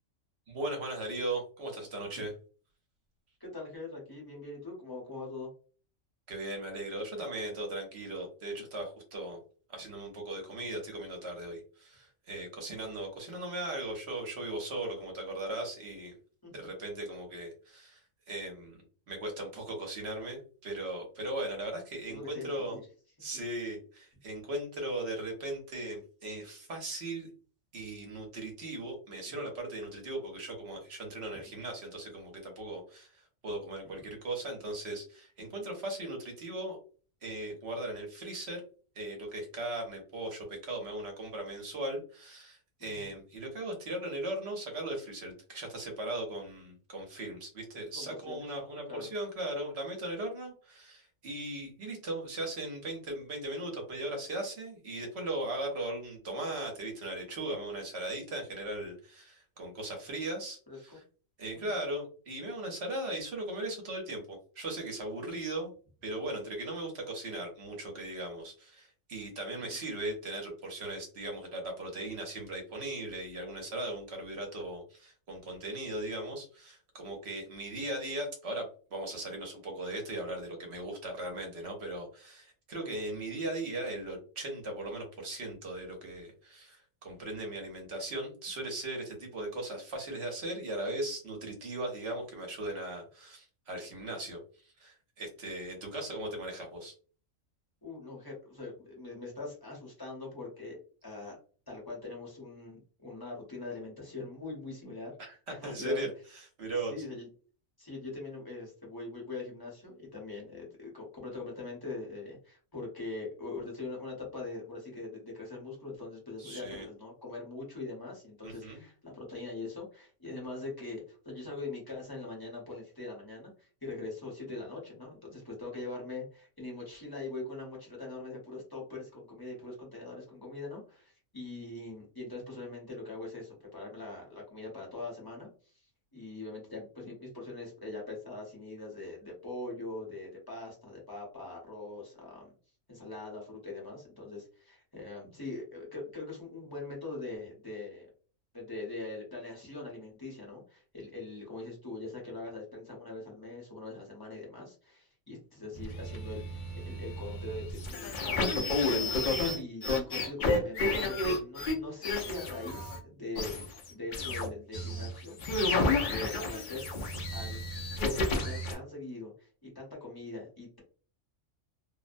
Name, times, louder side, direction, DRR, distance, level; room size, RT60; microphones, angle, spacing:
voice 1, 0.5-2.3 6.3-9.4 9.7-16.2 16.5-22.8 23.2-27.3 27.7-36.8 37.2-38.6 38.9-61.0 61.4-65.7 66.0-78.6 78.9-96.9 105.2-105.3 105.6-106.9 116.4-116.9 118.4-118.8, right 1 dB, 55° right, 2 dB, 1.0 m, -38 dB
voice 2, 3.4-5.5 16.4-16.7 22.1-22.8 31.5-31.6 33.8-34.1 42.8-43.1 47.9-48.5 48.9-49.1 60.7-61.0 61.5-61.8 69.6-69.8 82.8-82.9 97.8-100.8 101.0-101.4 101.7-105.1 105.5-106.1 106.9-107.3 107.8-135.5 136.1-142.5 142.9-148.1 148.5-166.9 167.3-167.6 168.0-170.8, left 3 dB, 20° left, -2 dB, 0.8 m, -42 dB
sound 1, 155.7-161.8 162.0-163.0 163.4-165.1 165.4-168.7, left 2 dB, 55° left, 0.6 m, -31 dB
2.7 x 2.0 x 2.5 m, 0.39 s
omnidirectional pair, 1.4 m